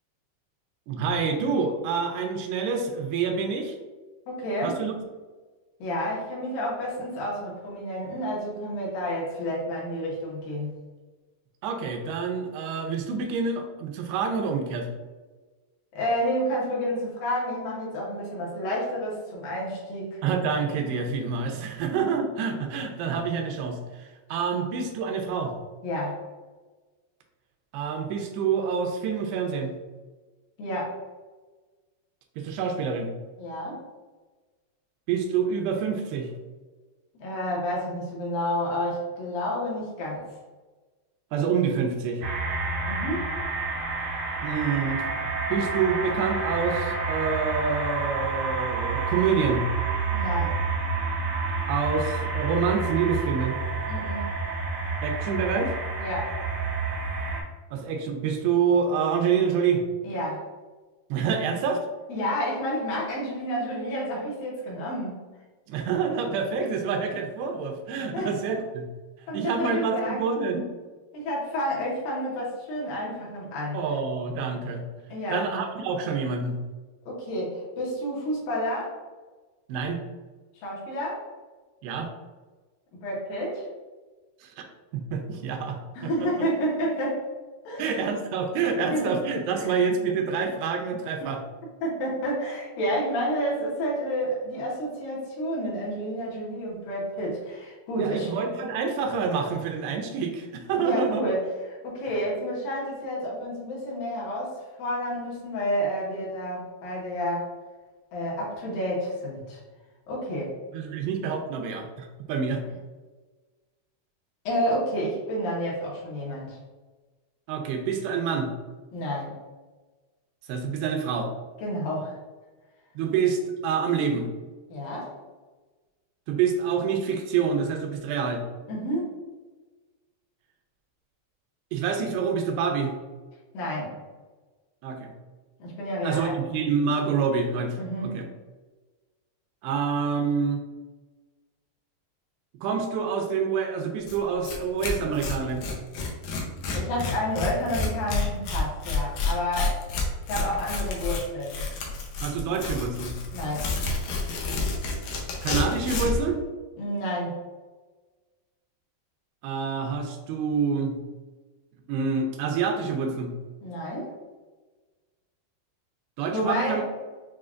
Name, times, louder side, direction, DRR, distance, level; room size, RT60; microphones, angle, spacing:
voice 1, 0.9-3.8 4.6-4.9 11.6-14.9 20.2-25.5 27.7-29.8 32.4-33.1 35.1-36.3 41.3-42.2 44.4-45.1 45.5-49.7 51.7-53.6 55.0-55.7 57.7-59.8 61.1-61.8 65.7-68.9 69.3-70.7 73.7-74.8 75.3-76.6 79.7-80.0 81.8-82.1 84.4-84.6 84.9-86.1 87.8-91.4 98.0-101.2 110.7-112.6 117.5-118.5 120.5-121.3 123.0-124.3 126.3-128.4 131.7-132.9 134.8-135.1 136.0-138.3 139.6-140.6 142.6-145.7 152.2-153.2 155.4-156.4 159.4-161.0 161.9-163.3 166.2-166.8, right 6 dB, 90° right, 4 dB, 2.7 m, -27 dB
voice 2, 4.3-4.8 5.8-10.8 15.9-20.2 25.8-26.2 30.6-30.9 33.4-33.8 37.1-40.3 42.9-43.3 50.1-50.6 53.9-54.3 56.0-56.3 60.0-60.4 62.1-65.2 68.1-68.3 69.3-70.2 71.1-73.8 75.1-75.5 77.1-79.0 80.6-81.3 82.9-83.7 85.9-87.3 87.6-88.0 88.8-89.7 91.2-91.4 91.8-98.3 100.8-101.5 101.8-107.5 108.1-109.6 110.1-110.6 114.5-116.6 118.9-119.3 121.6-122.2 124.7-125.1 128.7-129.1 133.5-134.0 135.6-136.3 137.8-138.2 146.7-149.8 150.3-151.7 153.3-153.7 156.8-157.3 163.6-164.1 166.3-166.8, equal, 70° left, -5 dB, 2.5 m, -30 dB
sound 1, 42.2-57.4, right 4 dB, 75° right, 1.6 m, -29 dB
Tearing, 144.1-144.2 144.4-144.6 144.8-156.2, left 3 dB, 90° left, 1.7 m, -29 dB
7.3 x 2.5 x 2.4 m, 1.3 s
omnidirectional pair, 4.6 m